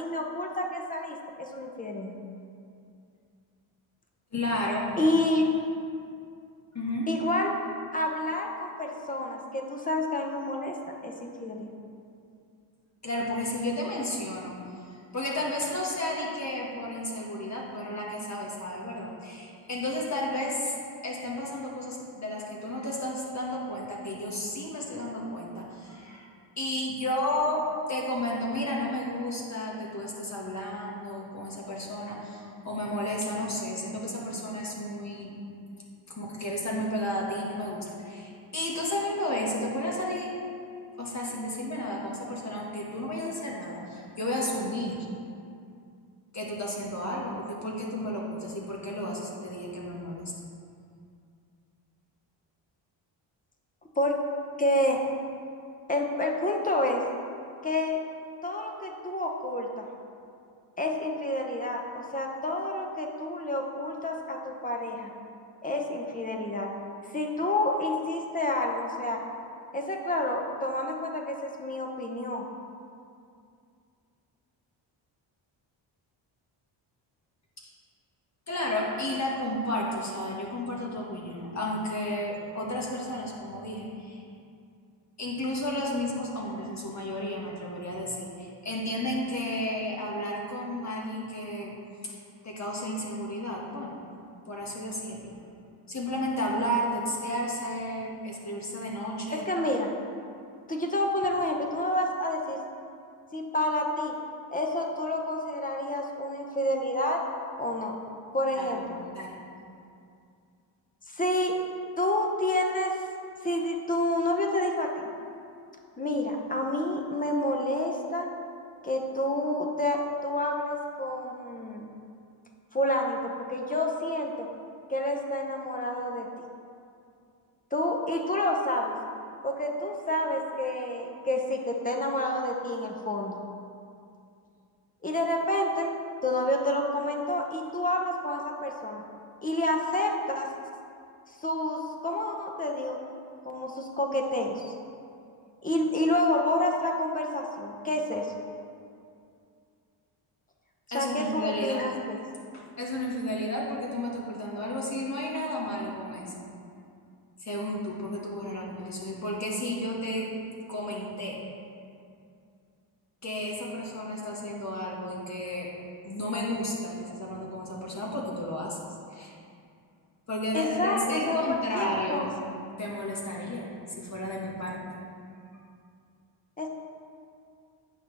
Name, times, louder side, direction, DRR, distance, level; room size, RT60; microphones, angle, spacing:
voice 1, 0.0-2.2 5.0-5.4 7.1-7.5 7.9-10.8 11.0-11.7 54.0-54.1 54.6-55.0 55.9-57.0 57.6-58.0 58.4-59.9 60.8-65.1 65.6-66.7 67.1-69.2 69.7-72.4 99.3-99.9 100.7-102.6 103.3-104.2 104.5-107.2 107.6-108.0 108.3-109.0 111.1-111.5 112.0-112.9 113.4-115.1 116.0-118.3 118.8-121.9 122.7-124.5 124.9-126.3 127.7-128.9 129.4-133.4 135.0-135.9 136.2-139.0 139.4-140.5 141.4-143.0 143.4-144.7 145.6-148.3 150.9-152.2 170.5-172.3 176.6-176.7, left 1 dB, 15° left, 2 dB, 0.9 m, -29 dB
voice 2, 4.3-4.9 6.7-7.1 13.0-14.6 15.1-20.7 21.0-26.3 26.6-27.6 27.9-35.4 36.2-40.3 41.0-45.1 46.3-50.2 78.5-84.2 85.2-91.7 92.0-94.0 94.4-95.3 95.9-99.4 108.6-109.4 150.9-151.9 152.5-156.5 157.4-160.3 160.7-161.4 163.2-165.7 166.0-168.8 169.1-169.3 170.3-172.3 172.8-173.7 174.0-174.8, left 1 dB, 35° left, -3 dB, 1.6 m, -32 dB
8.9 x 5.7 x 3.3 m, 2.4 s
cardioid pair, 85°, 49 cm